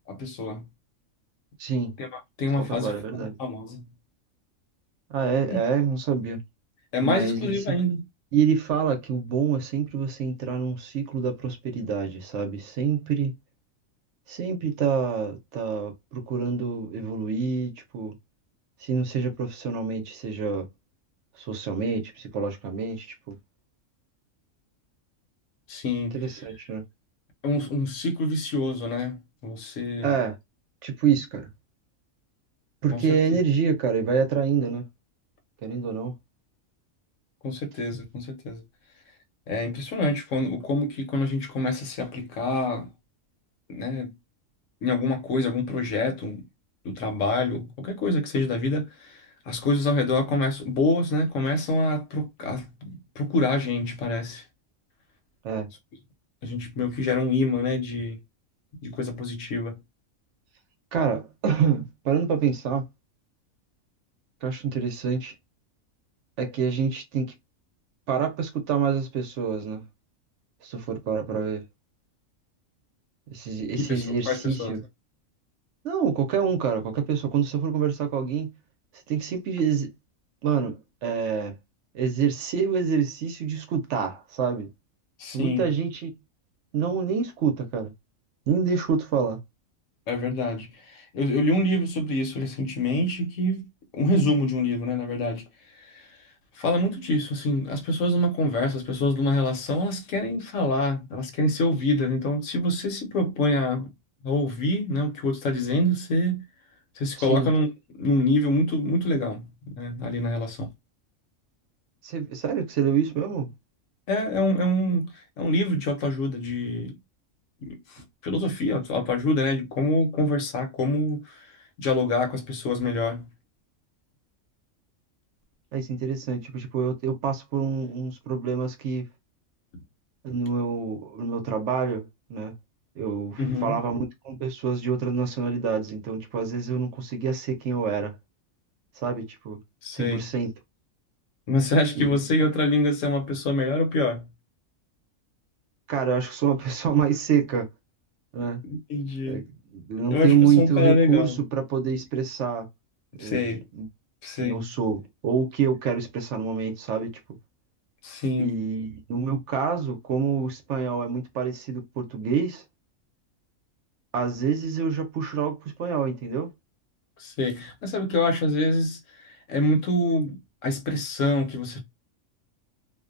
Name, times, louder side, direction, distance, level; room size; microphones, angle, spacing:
voice 1, 0.1-0.6 2.0-2.1 2.4-3.9 5.5-5.6 6.9-8.0 25.7-26.2 27.4-30.1 32.9-33.2 37.4-38.6 39.5-42.9 43.7-44.1 44.8-46.4 46.8-49.2 49.5-54.4 56.4-58.2 58.8-59.8 73.8-74.8 85.2-85.7 90.1-93.7 93.9-95.4 95.8-96.1 96.6-103.9 104.2-106.4 107.0-107.7 108.0-110.7 114.1-116.9 117.6-121.5 121.8-123.3 133.4-133.8 139.8-140.3 141.5-144.3 148.6-149.4 150.1-151.4 153.2-153.6 154.2-154.7 158.0-158.5 167.2-171.8, left 2 dB, 75° left, 1.1 m, -26 dB
voice 2, 1.6-2.0 2.6-3.4 5.1-6.4 7.0-7.8 8.3-13.3 14.3-18.1 18.8-20.7 21.4-23.4 26.1-26.8 30.0-30.4 30.8-31.5 32.8-34.8 35.6-36.1 55.4-55.7 60.9-62.8 64.4-65.3 66.4-67.3 68.1-69.8 70.6-71.6 73.3-74.8 75.8-78.5 79.1-79.9 80.4-81.6 81.9-84.7 85.3-86.1 86.7-87.9 88.5-89.4 107.2-107.5 112.0-113.5 125.7-129.0 130.2-132.0 132.3-132.5 133.0-138.1 139.0-139.6 139.9-140.5 142.0-142.1 145.9-147.7 148.3-148.6 149.3-149.4 149.7-152.7 153.2-153.5 153.8-153.9 154.4-157.1 158.4-162.6 164.1-166.5, right 6 dB, 70° right, 0.9 m, -26 dB
2.5 x 2.1 x 2.4 m
omnidirectional pair, 1.4 m